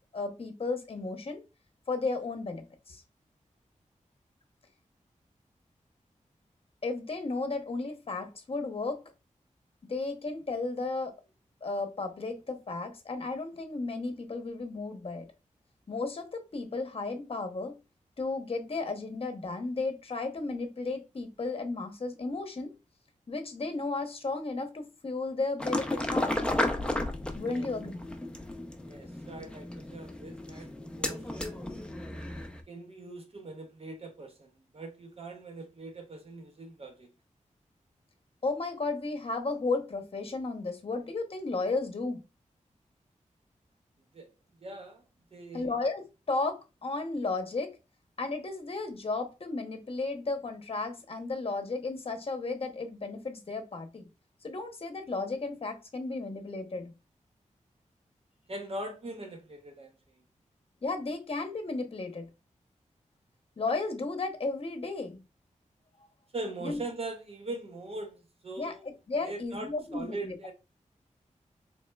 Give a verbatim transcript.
uh, people's emotion for their own benefits. If they know that only facts would work, they can tell the uh, public the facts, and I don't think many people will be moved by it. Most of the people high in power, to get their agenda done, they try to manipulate people and masses' emotion, which they know are strong enough to fuel their political party. Wouldn't you agree? Yes, I totally agree with that. Most of emotion can be used to manipulate a person, but you can't manipulate a person using logic. Oh my god, we have a whole profession on this. What do you think lawyers do? The- yeah, they. Lawyers talk on logic, and it is their job to manipulate the contracts and the logic in such a way that it benefits their party. So don't say that logic and facts can be manipulated. Cannot be manipulated, I'm saying. Yeah, they can be manipulated. Lawyers do that every day. So You, emotions are even more yeah, so it, they are they're easier not to solid manipulate. that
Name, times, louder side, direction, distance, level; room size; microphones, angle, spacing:
voice 1, 0.1-1.4 1.9-3.0 6.8-9.0 9.9-11.2 11.6-15.3 15.9-17.8 18.2-22.7 23.3-26.3 27.3-28.0 38.4-42.2 45.5-47.8 48.2-54.1 54.4-56.9 60.8-62.3 63.6-65.2 66.6-66.8 68.6-70.4, left 3 dB, 45° left, 0.8 m, -34 dB
sound 1, 25.6-32.6, left 1 dB, 5° left, 0.5 m, -34 dB
voice 2, 28.9-31.7 32.7-37.1 44.1-44.3 44.6-45.0 45.3-45.7 58.5-59.9 66.3-68.9 69.2-70.5, right 2 dB, 50° right, 0.7 m, -41 dB
4.1 x 3.1 x 2.2 m
wide cardioid pair, 95°, 13 cm